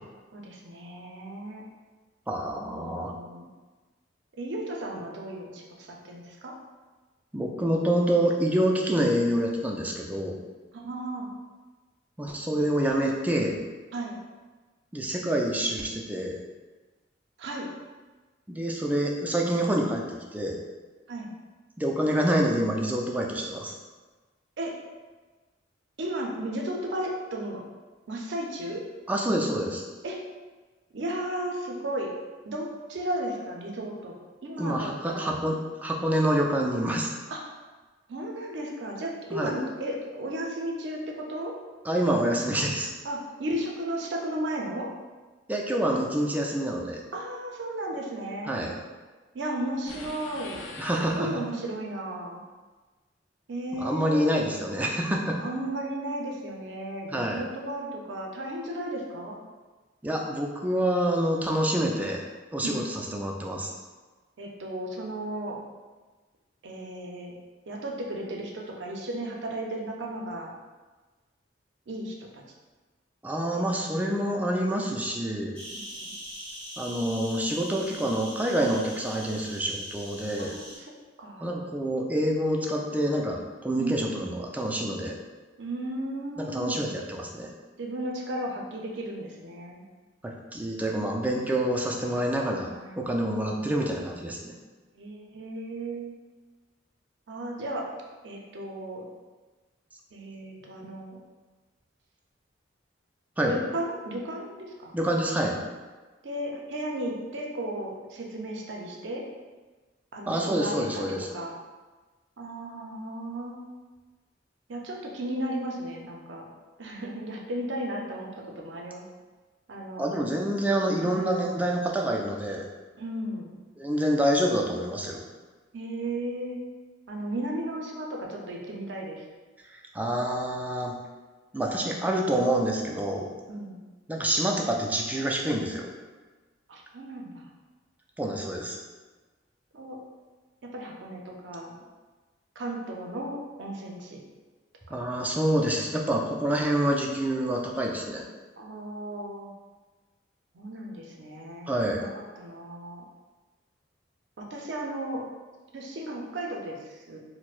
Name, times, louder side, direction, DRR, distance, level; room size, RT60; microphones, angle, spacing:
voice 1, 0.3-1.6 2.5-3.5 4.4-6.6 10.7-11.3 13.9-14.2 17.4-17.7 21.1-21.3 24.6-24.7 26.0-27.6 28.1-28.9 30.0-30.2 30.9-32.1 32.4-34.1 34.4-35.3 37.3-37.5 38.1-41.5 43.0-44.9 47.1-48.6 49.3-50.6 51.1-52.4 53.5-54.3 55.4-59.4 62.6-62.8 64.4-65.6 66.6-67.3 67.7-70.5 71.9-72.4 76.0-76.1 80.4-80.9 81.2-81.6 83.8-84.3 85.6-86.9 87.8-89.8 92.6-93.1 94.9-96.2 97.3-97.9 98.2-99.1 100.1-101.2 103.4-104.9 106.2-109.3 110.1-111.5 112.4-113.6 114.7-116.5 116.8-119.0 119.7-120.2 121.0-121.3 123.0-123.6 125.7-126.6 127.1-129.2 133.5-133.8 136.7-137.5 139.7-140.0 140.7-141.7 142.6-144.2 144.9-145.0 148.6-149.5 150.5-153.0 154.4-155.3 155.7-157.2, right 1 dB, 70° right, 0 dB, 0.5 m, -35 dB
voice 2, 2.3-3.1 7.3-10.4 12.2-13.6 14.9-16.4 18.5-20.6 21.8-23.7 29.1-29.8 34.6-37.1 39.3-39.5 41.8-42.9 45.5-47.0 48.5-48.7 50.8-51.3 53.7-55.4 57.1-57.4 60.0-62.2 62.5-63.7 73.2-75.6 76.8-80.6 81.4-85.1 86.4-87.5 90.2-92.7 93.0-94.5 103.4-103.5 104.9-105.6 110.3-111.3 120.0-122.7 123.8-125.3 129.9-131.0 131.5-133.3 134.1-135.9 138.2-138.8 144.9-148.2 151.7-152.0, right 1 dB, 10° right, 0 dB, 0.3 m, -27 dB
sound 1, 49.9-51.7, left 4 dB, 90° left, 0.3 m, -44 dB
sound 2, 75.5-80.8, equal, 5° left, 1.0 m, -42 dB
4.3 x 2.1 x 2.3 m, 1.3 s
head